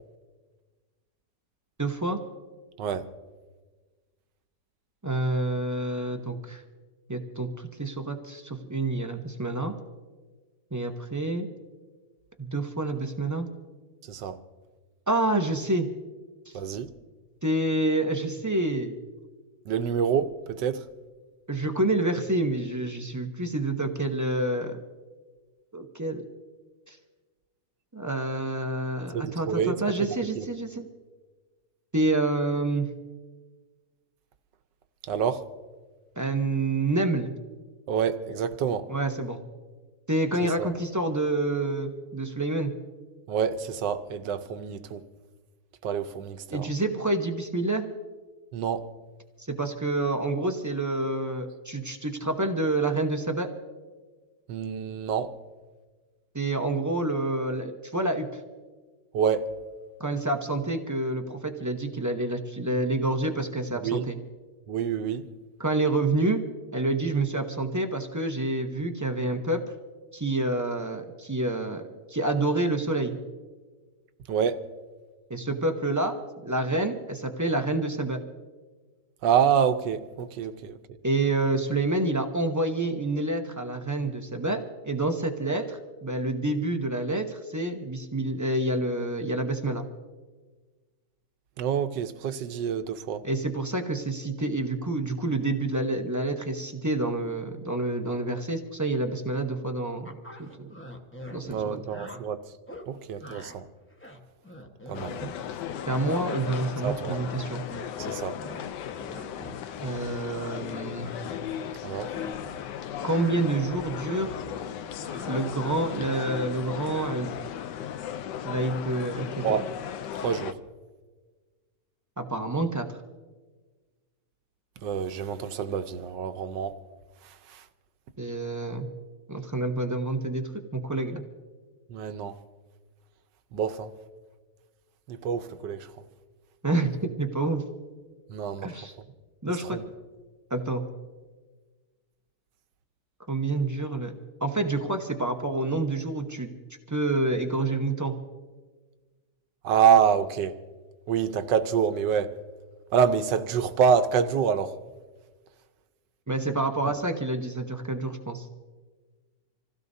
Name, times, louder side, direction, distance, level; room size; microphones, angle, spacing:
voice 1, 1.8-2.2 5.0-6.6 7.1-9.7 10.7-11.5 12.4-13.5 15.1-15.9 16.5-16.6 17.4-19.0 21.5-24.8 25.7-26.2 26.9-27.0 27.9-30.9 31.9-32.9 36.2-37.3 38.9-39.4 40.1-42.7 46.5-47.8 49.4-53.5 56.3-58.4 60.0-64.2 65.6-66.4 66.7-69.6 70.1-71.8 72.1-73.2 75.3-76.1 76.4-78.2 81.0-89.8 93.2-100.5 101.3-101.6 105.2-105.3 105.9-107.6 109.8-111.1 113.0-114.4 115.3-117.3 118.4-119.6 122.2-122.8 128.2-128.9 129.3-131.2 136.6-137.6 138.6-138.9 139.4-139.8 140.5-140.8 143.3-144.1 144.4-146.5 146.9-148.1 156.3-158.5, right 2 dB, 25° right, 0.4 m, -28 dB
voice 2, 14.1-14.4 16.5-16.9 19.7-20.8 29.1-30.5 35.1-35.4 37.9-38.9 40.6-40.7 43.3-45.0 45.8-46.7 48.5-48.9 54.5-55.3 59.1-59.5 63.8-64.0 64.7-65.3 74.3-74.6 79.2-80.8 91.6-93.2 101.5-102.4 102.9-103.6 104.9-105.2 106.8-107.2 108.0-108.4 111.8-112.1 119.4-119.7 120.2-120.6 124.8-126.8 127.2-127.6 131.9-132.3 133.5-133.9 135.1-135.9 138.3-138.7 139.7-139.8 149.6-150.6 151.1-152.3 152.9-154.8, right 7 dB, 80° right, 1.4 m, -26 dB
sound 1, 100.0-102.2 102.7-102.9 103.2-103.6 103.9-105.4 105.7-107.4 107.6-112.6 112.9-116.3, equal, 10° left, 1.0 m, -44 dB
sound 2, 104.9-120.5, left 9 dB, 80° left, 1.2 m, -36 dB
26.5 x 16.0 x 2.7 m
omnidirectional pair, 1.9 m